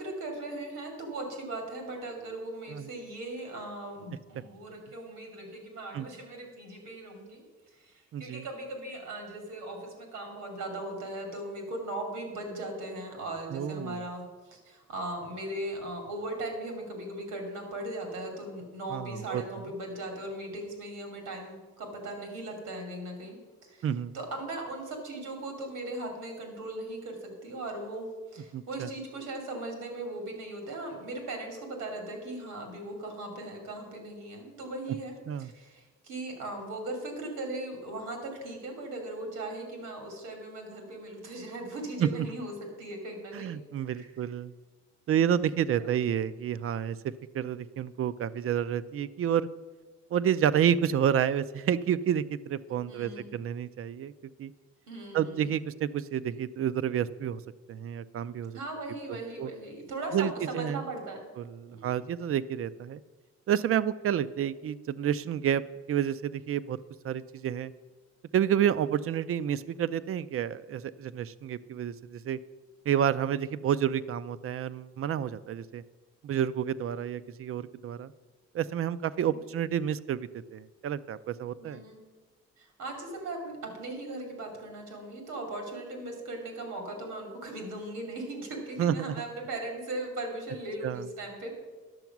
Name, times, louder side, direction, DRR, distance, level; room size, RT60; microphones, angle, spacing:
voice 1, 0.0-7.4 7.8-23.4 23.6-43.5 43.9-44.1 45.1-45.9 52.8-53.3 54.9-55.5 58.5-61.3 61.7-62.0 79.3-79.4 81.6-82.0 82.6-91.6, right 2 dB, 85° right, 3 dB, 2.8 m, -38 dB
voice 2, 8.1-8.5 13.5-14.0 18.9-19.4 23.8-24.2 28.5-28.9 35.3-35.5 42.0-42.3 43.3-44.5 45.1-47.0 47.3-49.5 50.1-54.1 54.4-54.5 55.1-57.4 57.7-58.6 59.1-59.5 60.1-60.8 61.4-63.0 63.5-65.6 65.9-66.8 67.0-67.7 68.3-72.4 72.9-75.8 76.2-78.1 78.5-81.8 88.8-89.2 90.8-91.0, right 9 dB, 50° right, 16 dB, 0.5 m, -29 dB
10.5 x 7.0 x 6.0 m, 1.3 s
cardioid pair, 90°, 30 cm